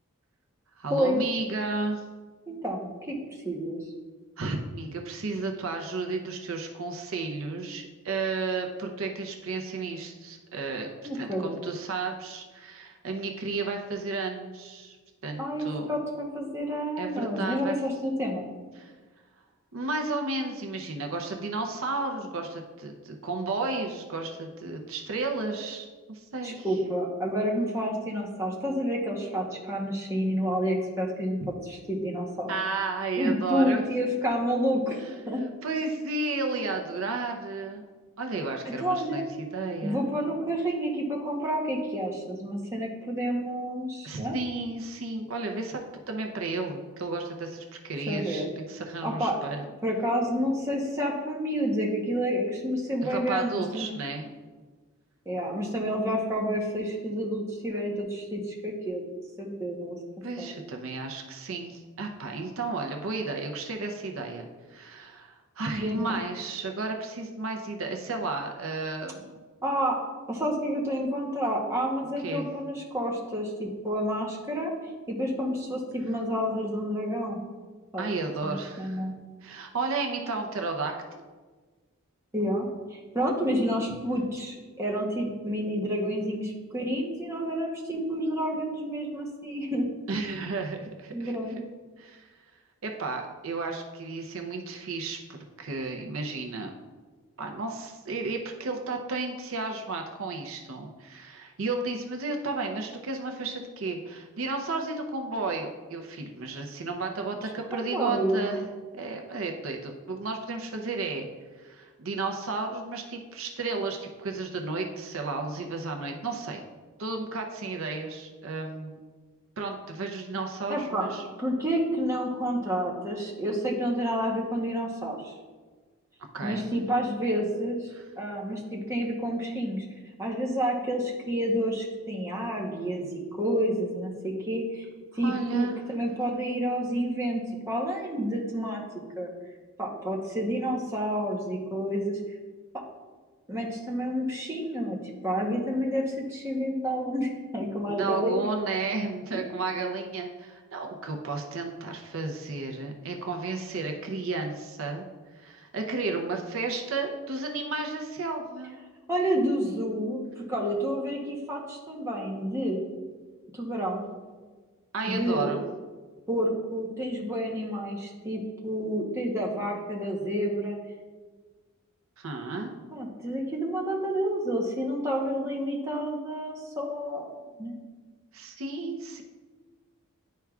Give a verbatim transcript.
Alô, Oi, amiga. então, o que é que precisas? Amiga, preciso da tua ajuda e dos teus conselhos, eh, porque tu é que tens experiência nisto. Eh, portanto, como tu Ok. sabes, a minha cria vai fazer anos. Ai, o Portanto, filhote vai fazer é anos. E verdade, já vai. pensaste no tema? Mais ou menos, imagina, gosta de dinossauros, gosta de, de comboios, gosta de, de estrelas. Não sei. Desculpa, agora que me falaste de dinossauros, estás a ver aqueles fatos cá na Shein e no AliExpress que a gente pode vestir de dinossauro? Ai, O adoro. puto ia ficar maluco. Pois é, ele ia adorar. Olha, eu acho que era Então, uma olha, excelente vou ideia. pôr no carrinho aqui para comprar. O que é que achas? Uma cena que podemos. Hã? Sim, sim. Olha, vê se há também para ele, que ele gosta dessas Deixa eu porcarias. ver. Tem que se arranjar um Opa, espelho. por acaso não sei se há para miúdos, é que aquilo é, costuma ser É só bem para grande, mas adultos, também. né? É, mas também ele vai ficar bem feliz que os adultos estiverem todos vestidos com aquilo, de certeza, vou-se passar. Pois, eu também acho que sim. Ah pá, então olha, boa ideia, gostei dessa ideia. E Ai, então? mais, agora preciso de mais ideias. Sei lá, ah, Ah, sabes o que é que eu estou a encontrar? Há o mas é para quê? ele pôr nas costas, tipo a máscara, e depois como se fosse tipo umas asas de um dragão. Ai, Talvez assim uma adoro. cena. Olha, a imitar um pterodáctilo. Yeah. Pronto, imagina os putos eram tipo mini dragõezinhos pequeninos e nós éramos tipo os dragões mesmo assim. Grande. Epá, eu acho que iria ser muito fixe, porque imagina, pá, não sei, é porque ele está tão entusiasmado com isto. E ele disse: Mas eu, está bem, mas tu queres uma festa de quê? Dinossauros e do comboio. Eu, filho, mas assim não bate a bota com a Opa, perdigota. É, é doido. O que nós podemos fazer é dinossauros, mas tipo estrelas, tipo coisas da noite, sei lá, alusivas à noite, não sei. Estou um bocado sem ideias. Hum, pronto, vejo os dinossauros, epá, mas. porquê que não contratas? Eu sei que não tem nada a ver com dinossauros, Ok. mas tipo, às vezes, ah, mas tipo, tem a ver com peixinhos. Às vezes há aqueles criadores que têm águias e coisas, e não sei o quê, tipo, que Olha, também podem ir aos eventos, e para além da temática, pá, pode ser dinossauros e coisas, pá, metes também um peixinho, tipo, a águia também deve ser descendente de algum, é como a de galinha. algum, né? Como a galinha. Não, o que eu posso tentar fazer é convencer a criança a querer uma festa dos animais da selva. Olha, do zoo, porque olha, estou a ver aqui fatos também de tubarão, Ai, adoro. de porco, tens boi animais, tipo, tens da vaca, da zebra. Hã? Ah, tens aqui de uma data deles, ele assim não estava limitada só, né? Sim, sim.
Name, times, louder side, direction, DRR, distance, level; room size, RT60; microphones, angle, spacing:
voice 1, 0.8-2.0 4.4-15.0 15.2-15.9 17.0-17.8 18.8-18.9 19.7-26.7 32.5-33.8 35.6-37.8 38.2-39.3 39.5-40.1 44.0-45.8 46.1-49.6 53.1-54.2 60.2-64.4 64.7-69.4 72.2-72.4 78.0-79.0 79.4-80.9 90.1-91.3 92.0-92.3 92.8-96.7 97.4-108.6 108.9-111.3 111.6-116.6 117.0-119.0 119.6-121.2 126.3-126.6 135.2-135.8 147.9-155.1 155.4-158.8 164.9-165.6 172.2-172.7 178.3-179.2, right 3 dB, 70° right, 3 dB, 0.6 m, -33 dB
voice 2, 2.5-3.1 3.4-3.8 11.0-11.5 15.4-18.5 26.4-31.4 31.7-32.5 33.2-35.0 35.3-35.4 38.6-39.2 39.8-44.4 48.1-48.5 49.0-49.4 49.8-53.9 55.3-59.0 59.4-60.0 60.4-60.5 65.8-66.2 69.6-70.0 70.3-74.7 75.1-77.5 77.9-79.1 82.3-89.9 91.1-91.6 107.7-108.6 120.7-121.1 121.4-125.4 126.4-129.8 130.2-134.9 135.1-138.8 139.2-139.3 139.8-142.2 142.7-142.8 143.5-148.5 149.3-149.4 159.1-162.9 163.6-164.0 165.1-165.5 166.3-170.8 172.9-177.8, equal, 15° right, -2 dB, 0.9 m, -29 dB
10.5 x 4.5 x 2.4 m, 1.4 s
head